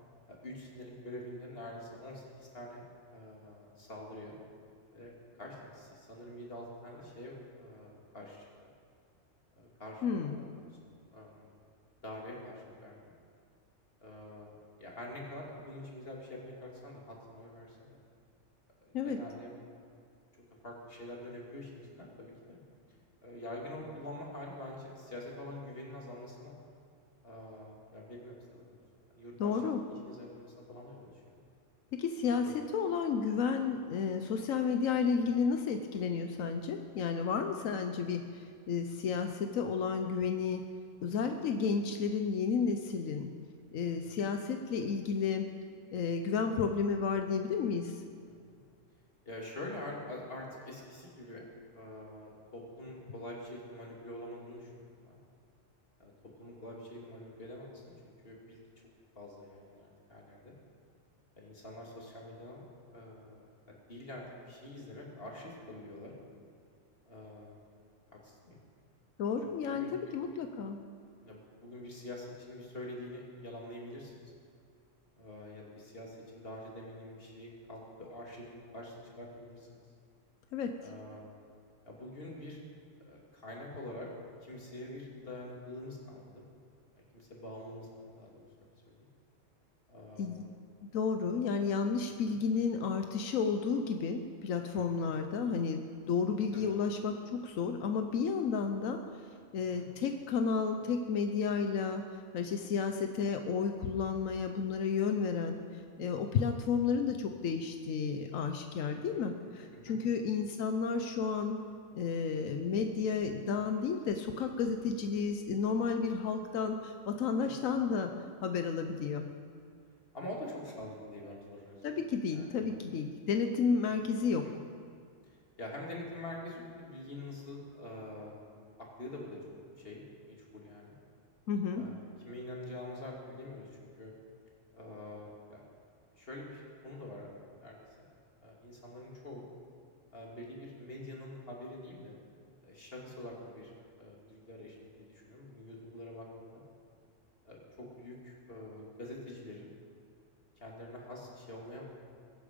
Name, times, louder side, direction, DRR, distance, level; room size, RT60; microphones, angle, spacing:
voice 1, 0.3-4.4 4.9-8.4 9.5-10.7 11.1-11.6 12.0-12.9 14.0-18.0 18.8-19.5 20.6-22.6 23.2-26.5 27.2-28.7 29.1-29.5 29.9-31.4 32.4-32.5 41.1-41.2 44.0-44.2 48.5-48.6 49.3-51.5 51.7-55.2 56.0-56.1 56.4-58.6 59.2-60.5 61.4-62.6 62.9-66.1 67.1-67.6 68.2-68.6 69.6-70.1 71.2-74.3 75.2-79.8 80.8-81.3 81.9-82.6 83.1-84.1 84.4-86.4 86.9-88.3 88.6-89.1 89.9-90.4 92.2-92.4 94.7-95.1 96.5-96.7 99.5-99.9 104.1-104.2 106.4-106.5 109.1-109.2 109.7-110.0 117.4-117.5 119.0-119.1 120.1-122.0 122.3-122.6 124.4-124.6 125.6-128.5 128.8-129.4 129.8-130.0 130.3-130.9 131.8-134.1 134.7-135.6 136.2-137.3 137.6-138.1 138.4-139.4 140.1-142.2 142.6-143.7 144.0-146.6 147.4-149.7 150.6-151.9, left 1 dB, 45° left, -2 dB, 2.7 m, -46 dB
voice 2, 10.0-10.4 18.9-19.2 29.4-29.8 31.9-40.6 41.0-43.3 43.7-45.5 45.9-48.0 69.2-70.8 80.5-80.7 90.2-90.4 90.8-99.0 99.5-111.6 111.9-118.1 118.4-119.3 121.8-124.5 131.5-131.9, left 5 dB, 90° left, 6 dB, 1.1 m, -32 dB
22.5 x 8.6 x 5.2 m, 2.2 s
omnidirectional pair, 1.3 m